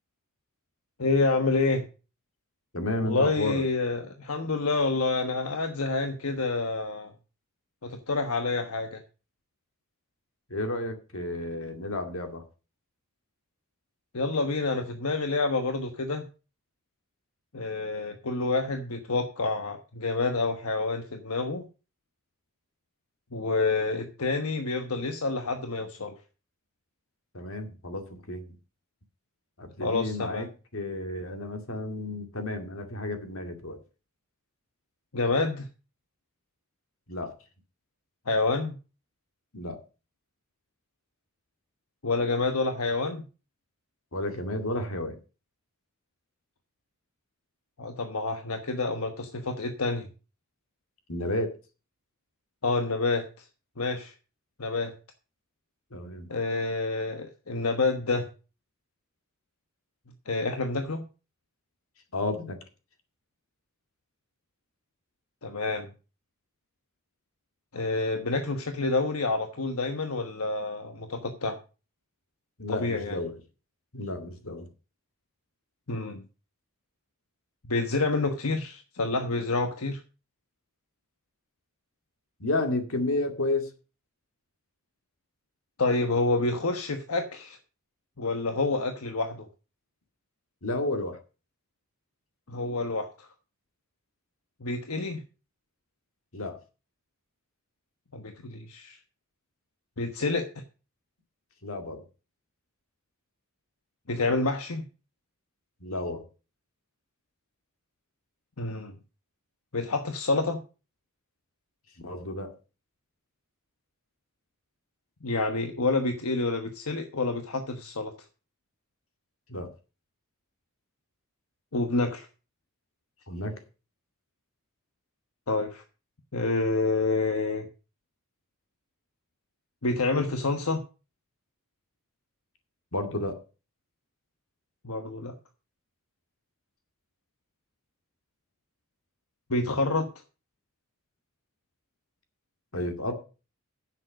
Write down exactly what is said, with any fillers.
ايه عامل ايه؟ تمام، انت والله. اخبارك؟ آه، الحمد لله. والله انا قاعد زهقان كده. ما تقترح عليا حاجة؟ ايه رأيك آه، نلعب لعبة؟ يلا بينا. انا في دماغي لعبة برضو كده. آه، كل واحد بيتوقع جماد او حيوان في دماغه، والتاني بيفضل يسأل لحد ما يوصل. تمام، خلاص، اوكي. ابتدي خلاص تمام. معاك. آه، انا مثلا. تمام، انا في حاجة في دماغي دلوقتي. جماد؟ لا. حيوان؟ لا. ولا جماد ولا حيوان؟ ولا جماد ولا حيوان. آه، طب ما احنا كده، امال التصنيفات ايه التانية؟ نبات. اه النبات. ماشي. نبات. تمام. آه النبات ده، آه احنا بناكله؟ اه، بناكل. تمام. آه، بناكله بشكل دوري على طول دايما ولا متقطع؟ لا، طبيعي مش يعني. دوري. لا، مش دوري. مم. بيتزرع منه كتير، فلاح بيزرعه كتير؟ يعني بكمية كويسة. طيب هو بيخش في أكل ولا هو أكل لوحده؟ لا، هو لوحده. هو لوحده. بيتقلي؟ لا. ما بيتقليش. بيتسلق؟ لا برضه. بيتعمل محشي؟ لا برضه. مم. بيتحط في السلطة؟ برضه لا. يعني ولا بيتقلي ولا بيتسلق ولا بيتحط في السلطة؟ لا. وبناكله؟ بناكل. طيب. آه، بيتعمل في صلصة؟ برضه لا. برضه لا. بيتخرط؟ هيتقط.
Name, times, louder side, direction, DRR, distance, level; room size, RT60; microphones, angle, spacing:
voice 1, 1.0-1.9 3.0-7.1 7.8-9.0 14.1-16.2 17.5-21.6 23.3-26.1 29.8-30.5 35.1-35.7 38.3-38.8 42.0-43.2 47.8-50.1 52.6-53.4 53.8-54.1 54.6-54.9 56.3-58.3 60.3-61.0 65.4-65.9 67.7-71.6 72.7-73.2 75.9-76.2 77.7-80.0 85.8-87.6 88.2-89.5 92.5-93.3 94.6-95.2 98.1-99.0 100.0-100.5 104.1-104.8 108.6-108.9 109.7-110.6 115.2-118.1 121.7-122.3 125.5-125.8 126.3-127.7 129.8-130.8 134.8-135.4 139.5-140.1, left 3 dB, 90° left, 6 dB, 1.2 m, -28 dB
voice 2, 2.7-3.6 10.5-12.4 27.3-28.6 29.6-30.5 30.7-33.8 37.1-37.3 39.5-39.8 44.1-45.2 51.1-51.6 55.9-56.3 62.1-62.6 72.6-73.4 73.9-74.7 82.4-83.7 90.6-91.2 96.3-96.6 101.6-102.0 105.8-106.2 112.0-112.5 119.5-119.7 123.3-123.6 132.9-133.4 142.7-143.2, left 2 dB, 70° left, 6 dB, 2.3 m, -32 dB
10.5 x 7.5 x 6.3 m, 0.33 s
head